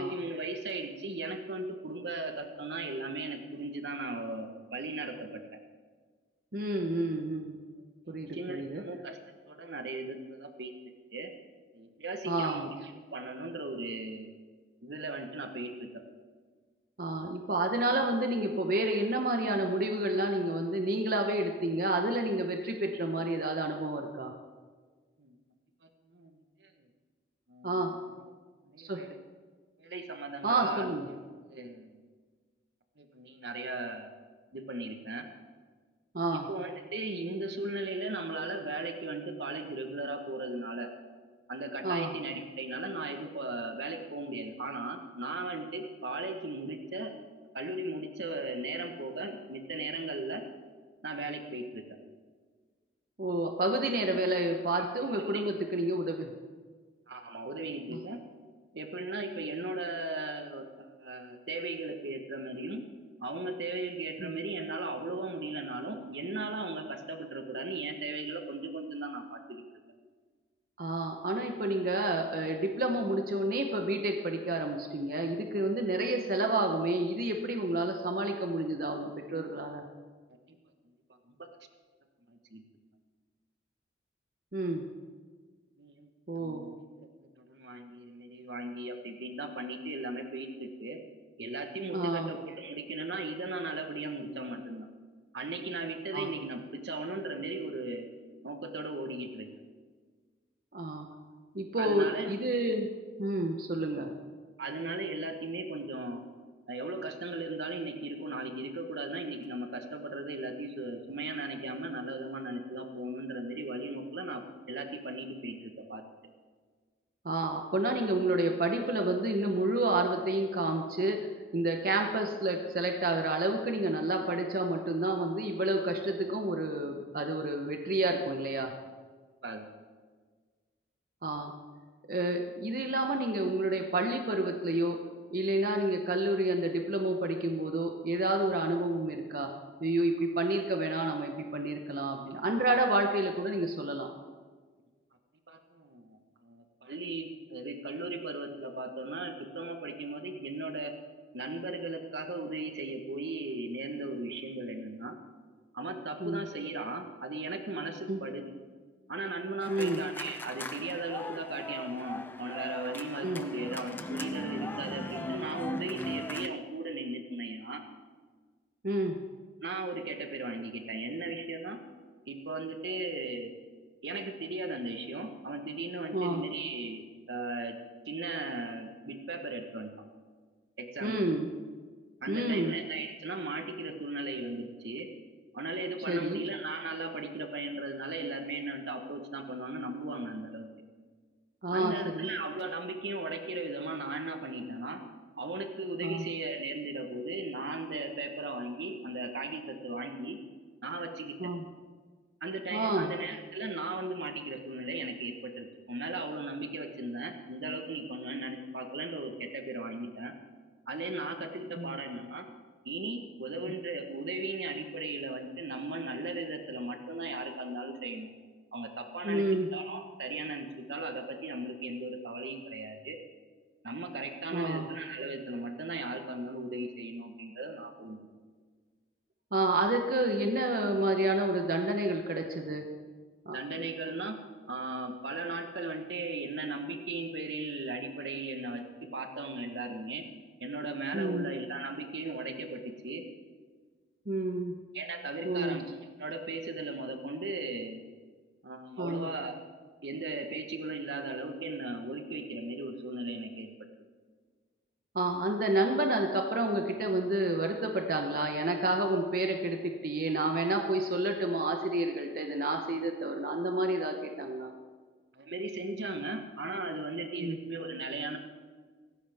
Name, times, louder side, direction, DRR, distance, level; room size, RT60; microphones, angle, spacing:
voice 1, 0.0-5.4 8.1-9.2 9.5-10.7 11.1-11.3 11.7-12.7 13.1-14.3 14.8-16.0 25.2-25.3 26.1-26.7 27.5-28.2 28.6-29.1 29.8-32.0 33.0-34.1 34.5-35.3 36.3-40.9 41.5-47.1 47.5-50.4 51.0-51.8 54.8-55.4 57.1-58.2 58.7-62.8 63.2-69.6 80.5-80.6 81.4-81.5 82.3-82.6 85.8-86.1 86.4-91.0 91.4-94.9 95.3-98.1 98.4-99.5 101.8-102.3 104.6-106.2 106.7-114.4 114.7-116.0 129.4-129.7 141.9-142.0 142.3-142.4 142.7-142.8 145.5-146.2 146.4-150.9 151.3-155.1 155.7-158.5 159.1-167.8 169.6-171.8 172.3-173.5 174.0-177.8 178.1-179.9 180.8-181.2 182.2-185.1 185.5-190.7 191.7-195.0 195.4-200.4 200.8-201.4 202.4-210.3 210.9-212.5 212.8-218.3 218.7-219.4 219.7-223.2 223.8-228.2 233.5-234.4 234.7-240.2 240.6-243.2 244.9-245.8 246.2-248.0 248.6-249.6 250.0-253.9 265.4-268.4, right 2 dB, 80° right, 6 dB, 1.3 m, -37 dB
voice 2, 6.5-7.6 8.1-8.8 12.3-12.7 17.0-24.3 27.6-27.9 28.8-29.0 30.4-31.1 36.1-36.5 41.8-42.2 53.2-56.3 57.9-58.0 64.2-64.3 70.8-79.9 84.5-84.9 86.3-86.7 91.9-92.3 96.1-96.3 100.7-101.1 101.5-102.9 103.2-104.1 117.2-121.2 121.5-128.7 131.2-131.5 132.1-135.0 135.3-139.5 139.8-144.1 156.2-156.4 158.1-158.2 159.7-160.0 163.2-163.4 168.8-169.2 176.1-176.4 181.0-181.5 182.3-182.8 186.1-186.4 191.6-192.3 196.0-196.3 201.4-201.6 202.7-203.1 211.8-211.9 213.7-213.8 219.2-219.7 224.5-224.9 229.5-232.8 233.5-233.6 241.1-241.5 244.3-244.7 245.4-245.8 249.0-249.3 255.1-264.7 267.4-267.6, right 1 dB, 55° right, 4 dB, 1.0 m, -30 dB
sound 1, 159.6-166.5, left 1 dB, 10° left, 0.4 m, -39 dB
17.0 x 15.0 x 3.5 m, 1.5 s
head